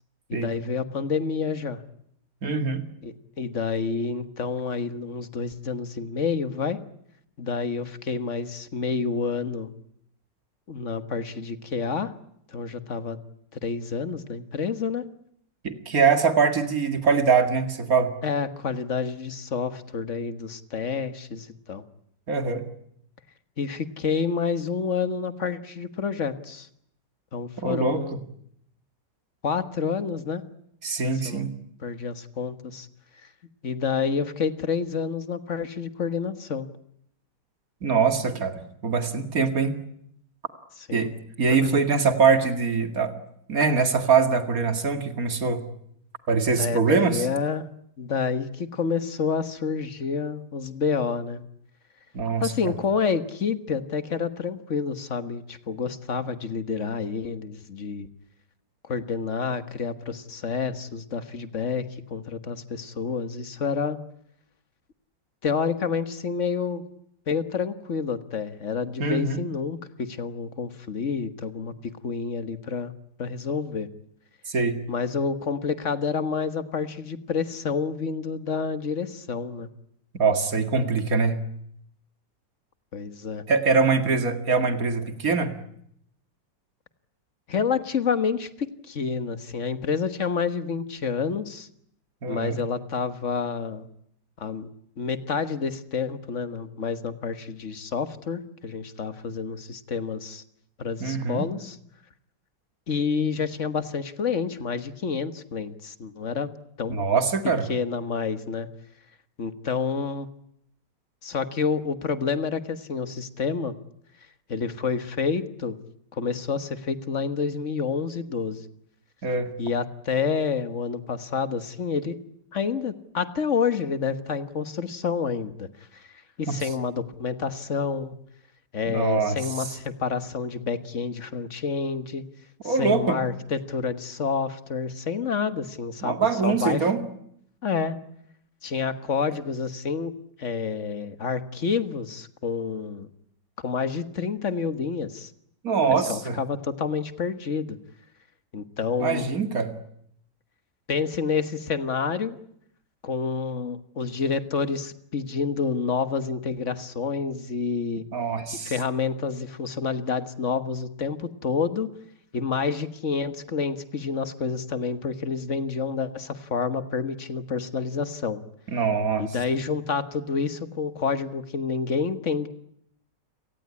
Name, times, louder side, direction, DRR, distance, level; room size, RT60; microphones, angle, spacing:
voice 1, 0.3-1.8 3.0-6.8 7.4-9.7 10.7-12.1 12.5-13.2 13.5-15.0 18.2-21.8 23.6-26.7 27.3-28.2 29.4-30.4 31.2-31.5 31.8-32.9 33.6-36.7 40.9-41.1 41.5-41.8 46.6-47.7 48.0-51.4 52.4-58.1 58.9-64.0 65.4-66.8 67.3-72.9 73.2-73.9 74.9-79.7 82.9-83.4 87.5-91.7 92.3-93.9 94.4-94.7 95.0-100.4 100.8-101.7 102.9-106.5 106.8-107.0 107.7-108.7 109.4-110.3 111.2-113.7 114.5-115.7 116.1-118.6 119.6-122.1 122.5-128.2 128.7-132.2 132.6-136.9 137.6-138.0 138.6-143.1 143.6-145.3 145.9-147.8 148.5-149.2 150.9-152.4 153.0-158.0 158.6-161.9 162.3-168.4 169.2-172.5, left 5 dB, 45° left, 10 dB, 1.6 m, -28 dB
voice 2, 2.4-2.8 15.6-18.1 22.3-22.6 27.6-28.0 30.8-31.5 37.8-39.8 40.9-41.1 41.4-43.1 43.5-45.6 46.3-47.3 52.1-52.7 69.0-69.4 74.5-74.8 80.1-81.4 83.5-85.5 92.2-92.6 101.0-101.5 106.9-107.7 119.2-119.5 126.5-126.6 128.9-129.4 132.6-133.2 136.0-137.0 145.6-146.4 149.0-149.7 158.1-158.7 168.7-169.3, right 5 dB, 50° right, 7 dB, 2.5 m, -23 dB
30.0 x 18.0 x 9.8 m, 0.73 s
omnidirectional pair, 2.0 m